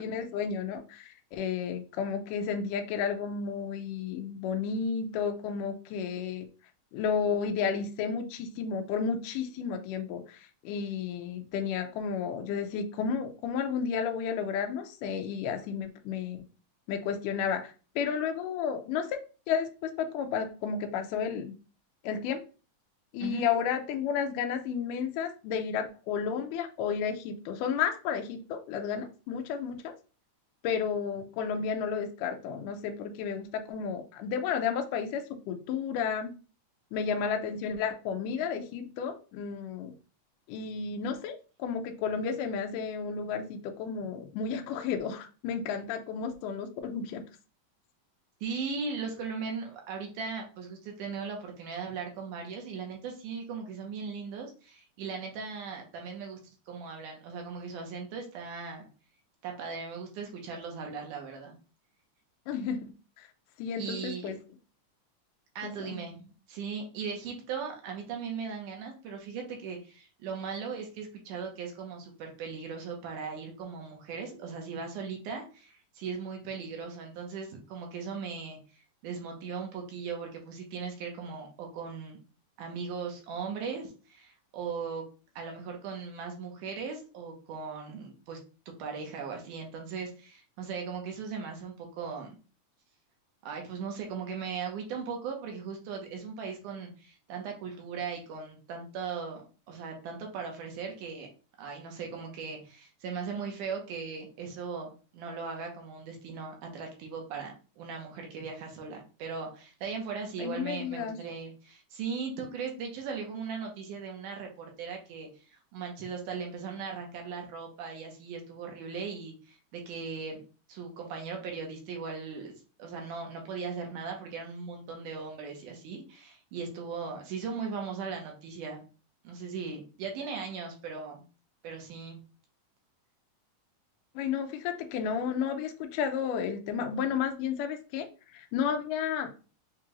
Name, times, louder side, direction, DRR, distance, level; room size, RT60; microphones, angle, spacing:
voice 1, 0.0-6.5 6.9-16.4 16.9-19.2 19.5-21.5 22.0-22.4 23.1-29.9 30.6-36.3 36.9-39.9 40.5-47.2 62.5-62.9 63.2-63.3 63.6-64.4 65.6-66.0 110.4-111.2 134.2-139.3, left 7 dB, 80° left, 5 dB, 2.1 m, -32 dB
voice 2, 48.4-56.4 56.7-58.9 59.4-61.6 63.8-64.3 65.6-78.6 79.0-82.2 82.6-85.0 85.4-88.4 88.7-92.4 93.4-101.3 101.6-120.4 120.7-128.8 129.2-131.2 131.6-132.2, right 5 dB, 75° right, 2 dB, 2.3 m, -38 dB
6.5 x 2.4 x 3.0 m, 0.35 s
omnidirectional pair, 3.8 m